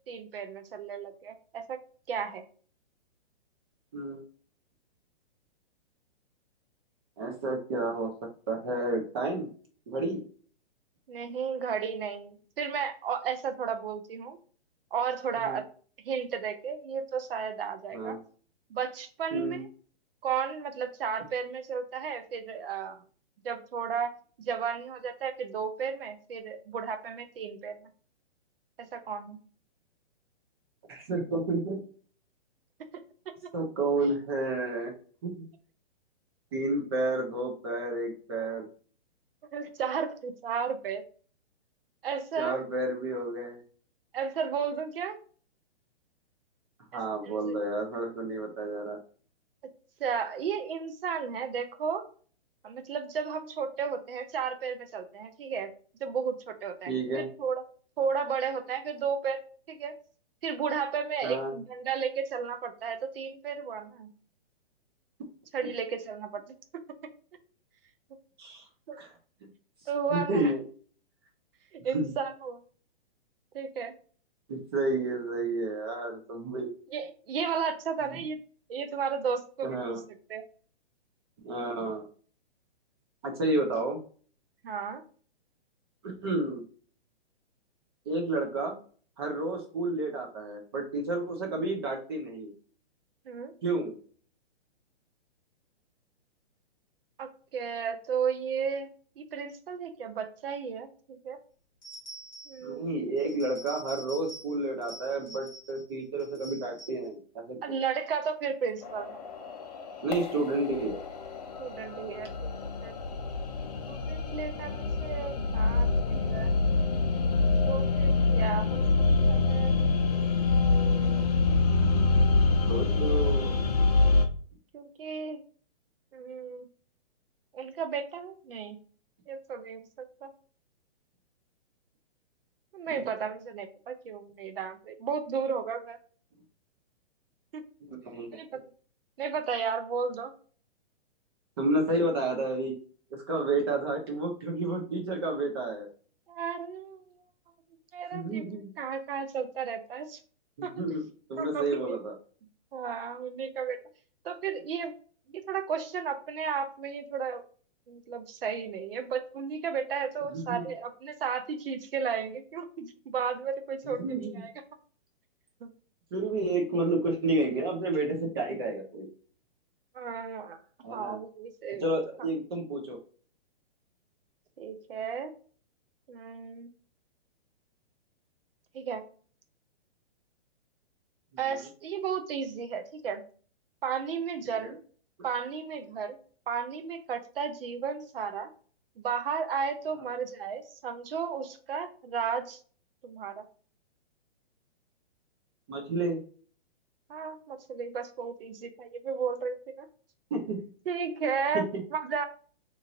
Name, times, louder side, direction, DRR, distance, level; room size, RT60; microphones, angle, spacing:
voice 1, 0.1-1.8 2.1-2.4 11.1-14.4 14.9-15.6 16.0-18.2 18.7-19.6 20.2-23.0 23.4-24.1 24.4-27.9 28.8-29.4 32.9-33.0 33.4-33.5 39.5-41.0 42.0-42.6 44.1-45.2 47.2-47.5 50.0-52.0 52.6-55.7 56.0-57.6 58.0-59.4 59.7-59.9 60.4-64.1 65.5-66.4 68.9-69.0 69.9-70.5 71.7-72.6 73.5-73.9 76.9-78.4 78.7-80.0 80.3-80.4 84.6-85.0 93.3-93.5 97.2-98.9 99.2-101.4 102.5-103.0 107.6-109.2 111.6-112.5 112.8-112.9 113.9-116.5 117.6-118.8 119.3-119.8 120.5-121.3 124.7-125.4 126.1-126.7 127.5-128.8 129.3-130.3 132.7-136.0 137.5-137.6 138.3-138.6 139.2-140.3 146.3-147.0 147.9-148.5 148.8-150.2 150.6-150.7 151.4-152.0 152.7-153.8 154.2-154.9 155.3-157.4 157.9-164.5 165.6-165.7 169.9-170.6 170.9-171.8 174.6-175.3 176.1-176.7 178.7-179.1 181.4-183.2 183.8-184.8 185.2-186.2 186.5-188.5 189.0-192.6 193.0-193.4 197.1-199.9 200.9-202.3, right 6 dB, 60° right, 8 dB, 0.7 m, -34 dB
voice 2, 7.2-8.1 8.5-9.5 9.9-10.2 15.4-15.6 17.9-18.2 19.3-19.6 30.9-31.8 33.5-34.9 35.2-35.5 36.5-38.7 42.4-43.6 46.9-49.0 56.9-57.3 61.2-61.5 68.4-68.6 69.0-69.1 70.1-70.6 71.9-72.1 74.5-76.7 78.1-78.2 79.6-80.0 81.4-82.1 83.2-84.0 86.0-86.6 88.1-88.8 89.2-92.5 93.6-94.0 102.6-107.2 107.5-107.8 110.0-111.0 122.7-123.6 132.9-133.1 137.9-138.3 141.6-142.8 143.1-145.9 148.1-148.7 150.7-152.1 160.3-160.7 163.8-164.4 166.1-169.1 170.8-171.2 171.8-173.0 181.3-181.7 184.4-184.7 195.7-196.2 200.3-200.6 201.5-201.6, right 2 dB, 25° right, 1 dB, 0.5 m, -31 dB
sound 1, 101.8-102.7 103.2-104.6 104.8-105.8 106.2-107.1, right 2 dB, 15° left, 1.1 m, -46 dB
sound 2, 108.8-124.3, left 3 dB, 40° left, 0.5 m, -26 dB
3.0 x 2.4 x 3.8 m, 0.42 s
hypercardioid pair, 155°, 32 cm